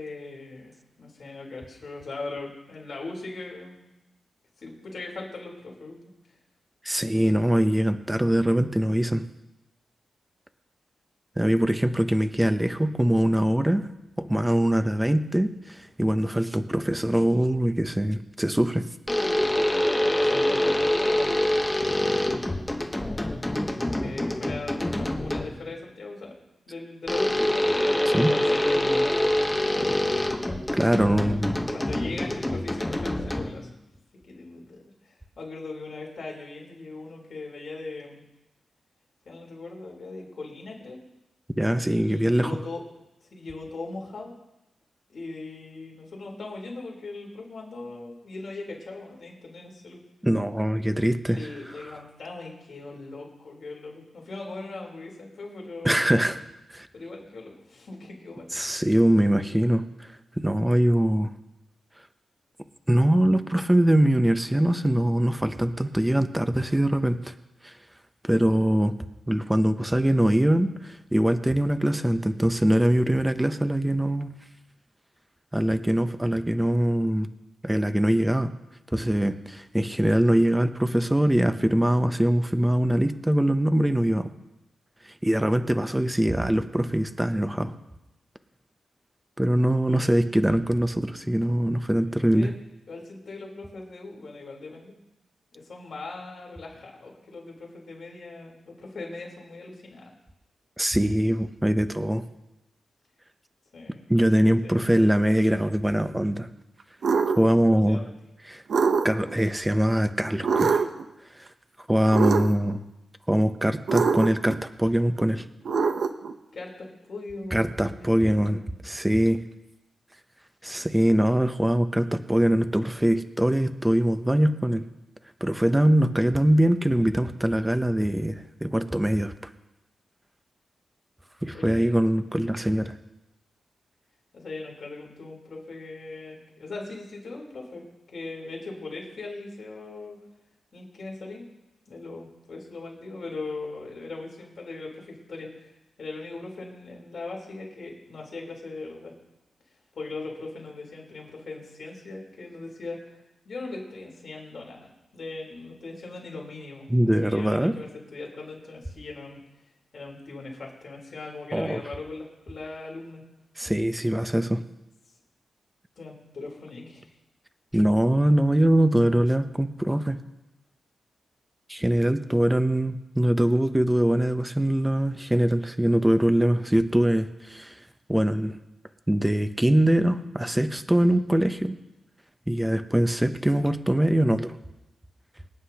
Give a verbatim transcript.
Eh, no sé, no cacho. O sea, pero en la U sí que. Sí, pucha que faltan los profes. Sí, no, y llegan tarde de repente y nos avisan. A mí, por ejemplo, que me queda lejos, como a una hora, o más a una hora veinte, y cuando falta un profesor, uy, que se, se sufre. Eh, fuera como comunas de fuera de Santiago, o sea, del- de, la U, ¿Sí? no sé, como Claro, no- cuando llegan los profesores no salen de clase. Así que te puta. Me acuerdo que una vez estaba lloviendo y llegó uno que de allá de, si no recuerdo, acá de Colina, creo. ya, sí, que Y bien llegó lejos. todo, sí, llegó todo mojado. Y nosotros nos estábamos yendo porque el profe mandó y él no había cachado, no tenía internet en el celu. No, qué triste. Y le cantamos y quedó loco, quedó loco. Nos fuimos a comer una hamburguesa después, pero, pero igual quedó loco, que quedó mal. Sí, pues, me imagino. No, yo... No, los profes de mi universidad no, se- no, no faltan tanto, llegan tarde sí de repente. Pero cuando pasaba que no iban, igual tenía una clase antes, entonces no era mi primera clase a la que no, a la que no, a la que no, a la que no llegaba. Entonces, en general no llegaba el profesor y ya firmábamos, hacíamos, firmábamos una lista con los nombres y nos íbamos. Y de repente pasó que sí llegaban los profes y estaban enojados. Pero no, no se desquitaron con nosotros, así que no, no fue tan terrible. Sí, igual siento que los profes de U, bueno, igual depende, eh, son más relajados que los de profes de media. Los profes de media son muy alucinados. Sí, hay de todo. Sí, Yo tenía un profe en la sí. media que era de buena onda. ¿Cómo se Jugamos, llama? car- eh, se llamaba Carlos, creo. Jugábamos, jugábamos cartas con él, cartas Pokémon con él. Cartas Pokémon. Cartas Pokémon, sí, sí, no, jugábamos cartas Pokémon en nuestro profe de historia y estuvimos dos años con él. Pero fue tan, nos cayó tan bien que lo invitamos hasta la gala de, de cuarto medio después. Y fue ahí Buena. con, con la señora. O sea, yo nunca tuve un profe que. O sea, sí, sí tuve un profe que, de hecho, por él fui al liceo en el que me salí. De lo, por eso lo maldigo, pero era muy simpático, era el profe de historia. Era el único profe en, en la básica que no hacía clases de verdad. Porque los otros profes nos decían, tenía un profe en ciencias que nos decía: yo no le estoy enseñando nada, de, no estoy enseñando ni lo mínimo. ¿De Así que yo tengo verdad? que verse a estudiar cuando entro así, era un, era un tipo nefasto. Me encima como que era medio Oh, raro con la, con la alumna. sí, sí pasa eso. Pero fue un X. No, no, yo no tuve problemas con profe. En general, tuvieron, no me tocó que tuve buena educación en la general, así que no tuve problemas. Si yo estuve, bueno, en- de kinder a sexto en un colegio y ya después en séptimo, cuarto medio en otro.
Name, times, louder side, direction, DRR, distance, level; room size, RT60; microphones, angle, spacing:
voice 1, 0.0-3.9 4.6-6.1 7.1-7.4 20.0-21.3 24.0-26.3 26.7-27.8 28.3-30.5 31.7-33.7 34.1-34.8 35.0-38.2 39.3-41.0 42.0-42.8 43.3-44.3 45.1-50.0 51.3-56.1 56.9-58.5 89.9-90.2 92.0-92.5 92.9-94.9 95.5-100.1 103.7-104.0 104.6-104.7 107.5-108.1 116.5-118.8 131.5-132.2 134.3-140.2 140.7-141.4 141.9-149.1 150.0-153.2 153.4-159.4 159.9-163.2 166.0-167.1, left 3 dB, 50° left, -1 dB, 3.6 m, -39 dB
voice 2, 6.8-9.2 11.4-13.9 14.2-18.9 28.1-28.4 30.7-31.5 41.6-42.5 50.2-51.4 55.8-56.4 56.7-56.9 58.5-61.3 62.9-67.3 67.6-67.7 68.3-68.9 69.3-74.3 75.5-77.3 77.6-78.5 78.9-84.3 85.2-87.7 89.4-92.5 100.8-102.2 104.1-106.5 107.3-108.0 108.5-108.6 109.0-110.9 111.4-111.5 111.9-112.8 113.3-115.4 117.5-119.4 120.6-124.8 125.4-129.3 131.4-132.9 156.9-157.8 161.5-161.8 163.6-164.6 167.7-170.2 171.7-177.7 178.1-178.6 179.1-181.8 182.5-184.5, right 1 dB, 10° right, 9 dB, 0.7 m, -23 dB
sound 1, 19.1-25.7 27.1-33.7, left 1 dB, 10° left, 1.0 m, -25 dB
sound 2, 107.0-107.4 108.7-109.4 110.4-111.1 112.1-112.7 113.9-114.6 115.7-116.3, right 5 dB, 65° right, 0.8 m, -24 dB
25.0 x 9.7 x 2.9 m, 0.95 s
wide cardioid pair, 135°, 0 cm